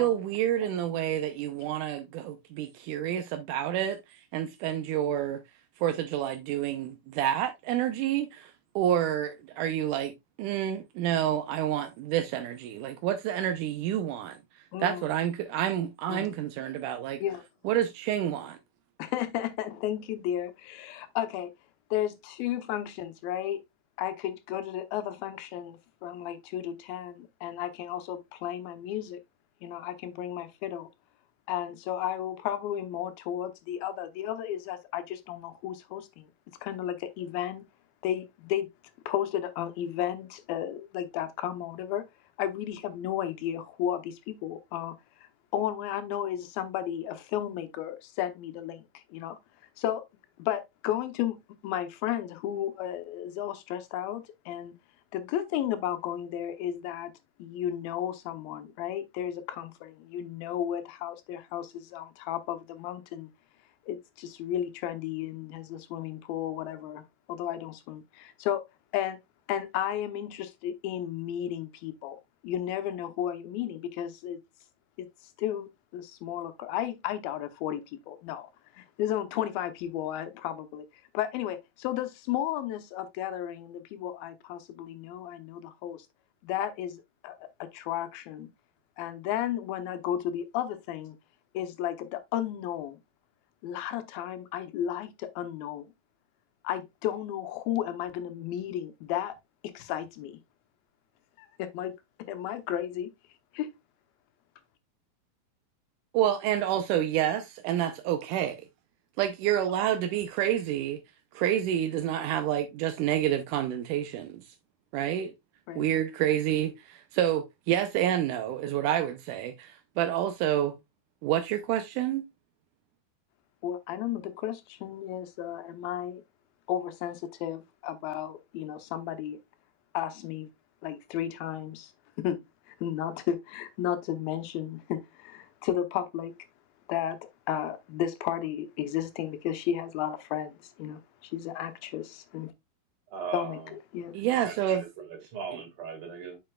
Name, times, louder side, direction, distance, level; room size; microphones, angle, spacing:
voice 1, 0.0-5.4 5.8-14.4 14.8-17.2 17.6-18.6 106.1-108.6 109.2-111.0 111.3-114.4 114.9-115.3 115.8-120.8 121.2-122.3 144.1-144.8, right 11 dB, 80° right, 2.0 m, -28 dB
voice 2, 14.7-15.0 16.1-16.3 17.2-17.4 19.0-21.5 21.9-23.6 24.0-29.2 29.6-30.9 31.5-36.3 36.6-37.7 38.0-38.7 39.1-42.0 42.4-45.0 45.5-49.4 49.8-50.0 50.4-54.7 55.1-57.1 57.4-63.3 63.9-67.0 67.3-68.7 68.9-69.2 69.5-74.4 75.0-75.1 75.4-78.5 78.7-80.9 81.1-86.1 86.4-88.5 89.0-91.2 91.5-93.0 93.6-95.9 96.6-99.4 99.6-100.4 101.4-103.1 103.5-103.7 115.7-115.9 123.6-126.2 126.7-129.4 129.9-130.5 130.8-131.9 132.2-136.3 136.9-137.2 137.5-142.5 143.3-144.1, left 11 dB, 85° left, 2.6 m, -33 dB
voice 3, 143.1-143.7 144.4-146.4, right 6 dB, 60° right, 3.6 m, -39 dB
7.7 x 6.6 x 2.3 m
omnidirectional pair, 4.1 m